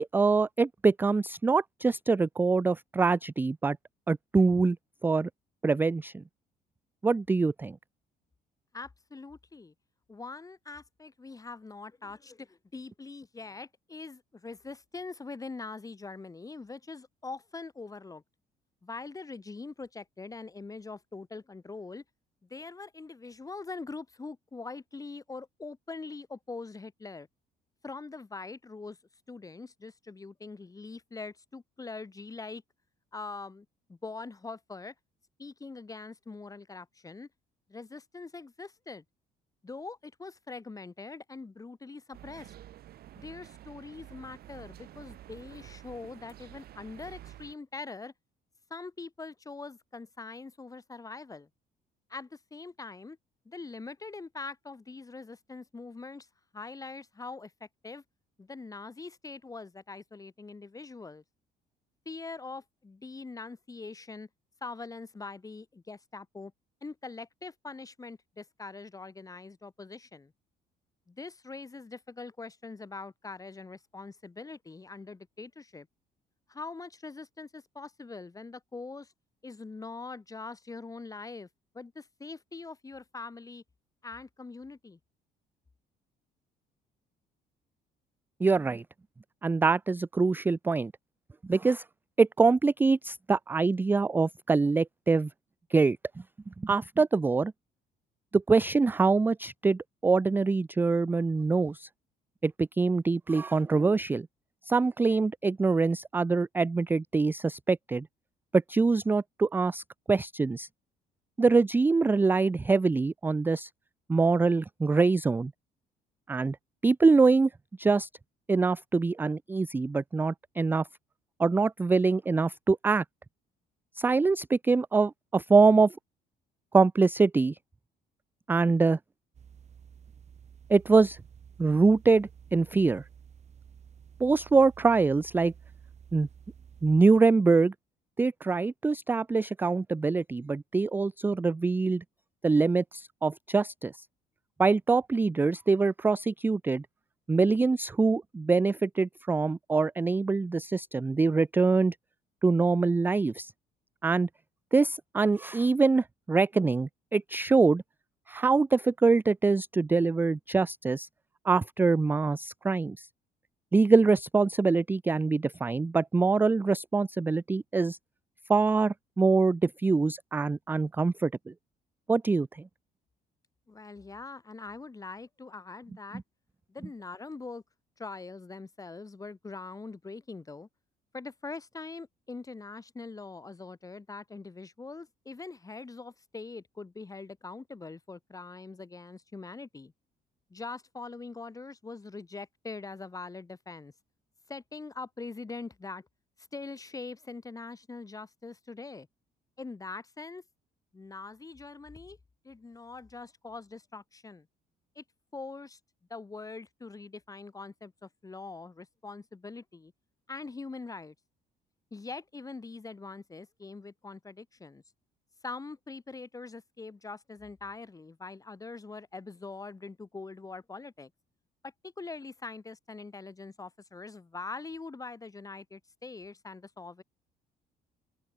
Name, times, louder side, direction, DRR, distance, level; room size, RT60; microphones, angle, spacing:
voice 1, 0.0-3.8 4.1-4.8 5.0-5.3 5.6-6.2 7.0-7.8 88.4-88.8 89.4-90.9 91.5-91.8 92.2-95.3 95.7-96.0 96.6-97.5 98.3-101.9 102.4-104.3 104.7-108.1 108.5-110.7 111.4-113.7 114.1-115.5 116.3-116.6 116.8-117.5 117.8-118.1 118.5-120.9 121.4-123.0 124.0-126.0 126.7-127.6 128.5-129.0 130.7-131.2 131.6-133.0 134.2-135.5 136.1-136.3 136.8-137.7 138.2-142.0 142.4-144.1 144.6-146.9 147.3-152.0 152.4-153.5 154.0-154.3 154.7-157.8 158.3-161.1 161.5-163.1 163.7-168.0 168.5-171.3 172.1-172.6, right 4 dB, 10° right, 0.3 m, -24 dB
voice 2, 8.7-9.7 10.1-18.2 18.8-22.0 22.4-27.3 27.8-29.0 29.3-32.6 33.1-34.9 35.4-37.3 37.7-39.0 39.6-42.5 43.1-48.1 48.7-51.5 52.1-53.2 53.4-56.3 56.5-58.0 58.4-61.2 62.0-64.3 64.6-66.5 66.8-70.3 71.1-75.9 76.5-79.1 79.4-81.5 81.7-83.6 84.0-85.0 173.7-176.2 176.7-177.6 178.0-180.7 181.1-189.9 190.5-193.9 194.5-196.1 196.4-199.1 199.6-200.4 200.9-202.2 202.4-204.5 204.9-205.0 205.3-205.8 206.1-209.9 210.3-211.1 211.9-214.8 215.4-221.1 221.6-227.0, left 3 dB, 20° left, 2.9 m, -43 dB
sound 1, 42.1-47.6, right 13 dB, 65° right, 3.3 m, -50 dB
sound 2, 129.3-137.0, right 7 dB, 40° right, 2.8 m, -52 dB
open air
cardioid pair, 110°, 17 cm